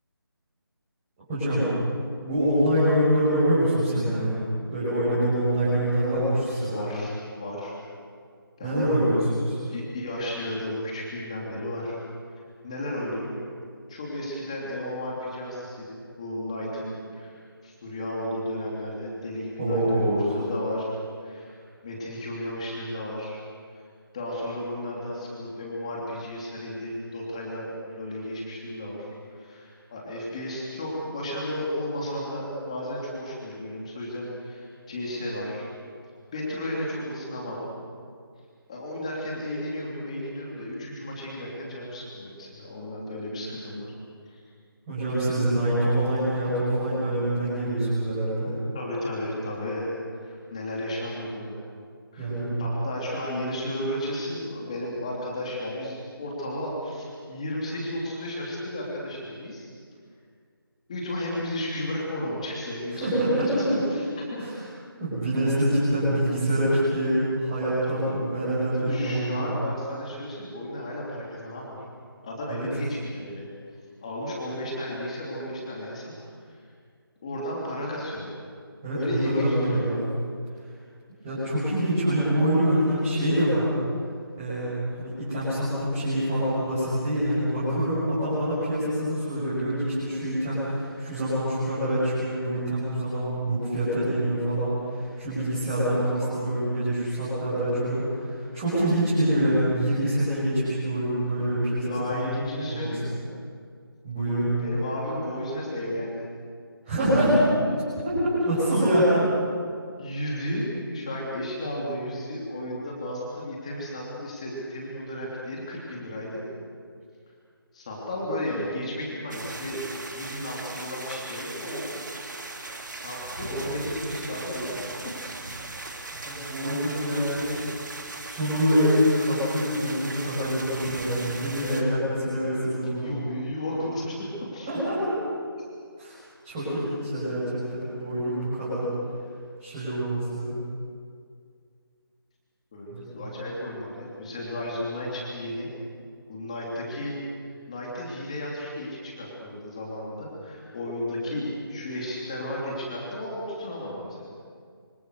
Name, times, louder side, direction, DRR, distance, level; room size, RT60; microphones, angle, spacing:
voice 1, 1.3-1.7 2.2-4.4 4.7-6.9 8.6-9.6 19.6-20.3 44.9-48.5 52.2-52.6 62.9-63.8 64.4-64.6 65.0-69.5 72.5-72.7 78.8-80.0 81.2-83.7 84.4-102.1 102.7-103.2 104.0-104.5 106.8-107.5 108.0-109.3 126.1-127.5 128.2-133.2 134.7-135.1 136.0-136.2 136.4-138.9 139.6-140.6 142.9-143.2, equal, 10° right, -12 dB, 6.2 m, -25 dB
voice 2, 6.7-7.7 8.6-8.8 9.7-12.0 12.6-13.3 13.9-20.9 21.2-21.6 21.8-23.4 24.1-35.7 36.3-37.7 38.7-43.9 44.3-44.4 48.7-51.5 52.1-52.3 52.6-59.7 60.9-64.4 67.9-68.2 68.7-71.8 72.2-73.5 74.0-76.1 76.5-76.6 77.2-78.3 78.9-80.0 101.9-103.2 104.6-106.3 109.2-109.3 110.0-116.4 117.7-122.0 122.9-124.9 131.6-134.7 137.5-137.6 142.7-145.7 146.3-147.2 147.7-154.2, left 1 dB, 15° left, -4 dB, 3.0 m, -33 dB
sound 1, 119.3-131.8, right 2 dB, 50° right, 3.0 m, -38 dB
26.5 x 25.5 x 6.7 m, 2.2 s
figure-of-eight pair, 180°, 13 cm